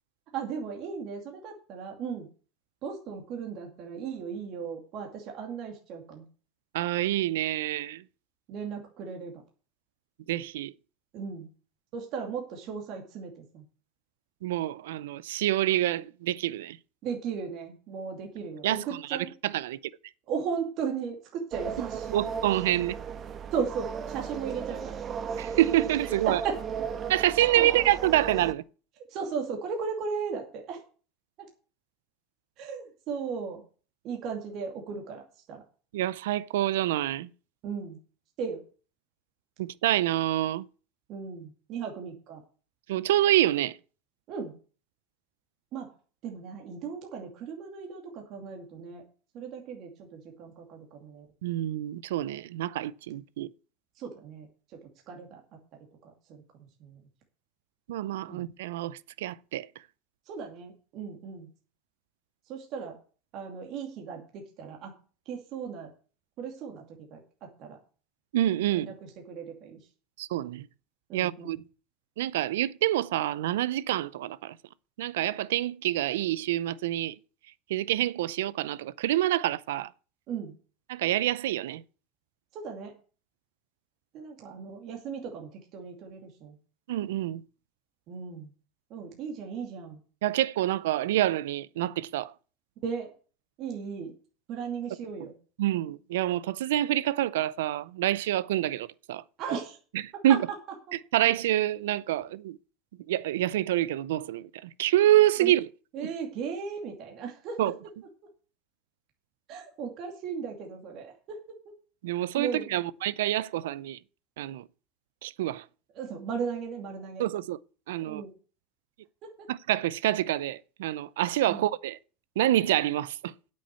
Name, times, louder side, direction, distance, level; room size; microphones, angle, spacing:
voice 1, 0.3-2.3 2.8-6.3 8.5-9.4 11.1-11.5 11.9-13.6 17.0-19.3 20.3-22.2 23.5-25.0 26.2-26.6 27.6-27.7 29.1-30.8 31.4-31.5 32.6-33.6 34.0-35.6 37.6-38.0 38.4-38.6 41.1-42.4 44.3-44.5 45.7-45.9 46.2-49.0 49.3-51.3 54.0-54.5 54.7-55.4 56.0-57.0 58.3-58.5 60.3-61.5 62.5-63.0 63.3-65.0 65.3-65.9 66.4-67.8 68.7-69.9 71.1-71.5 80.3-80.5 82.5-82.9 84.1-86.6 88.1-88.5 88.9-90.0 92.8-93.1 93.6-94.1 94.5-95.3 99.4-99.8 100.3-100.4 105.4-105.5 105.9-107.6 109.5-111.4 112.4-112.7 115.9-117.2 118.0-118.3 119.2-119.5 121.5-121.7, right 6 dB, 55° right, 2.4 m, -36 dB
voice 2, 6.7-8.0 10.3-10.7 14.4-16.8 18.6-19.8 22.1-23.0 25.4-26.4 27.1-28.6 35.9-37.3 39.6-40.7 42.9-43.8 51.4-53.5 57.9-59.7 68.3-68.9 70.2-70.7 71.1-71.6 72.2-74.6 75.0-77.2 77.7-79.9 80.9-81.8 86.9-87.4 90.2-92.3 95.6-99.2 100.2-100.4 101.1-102.6 103.1-105.7 106.0-106.1 107.6-107.7 112.0-114.0 114.4-114.6 115.2-115.6 117.2-117.6 117.9-118.2 119.5-122.0 122.4-123.3, right 14 dB, 85° right, 0.5 m, -27 dB
sound 1, 21.5-28.5, right 7 dB, 35° right, 1.1 m, -35 dB
8.5 x 6.5 x 8.2 m
supercardioid pair, 110°, 0 cm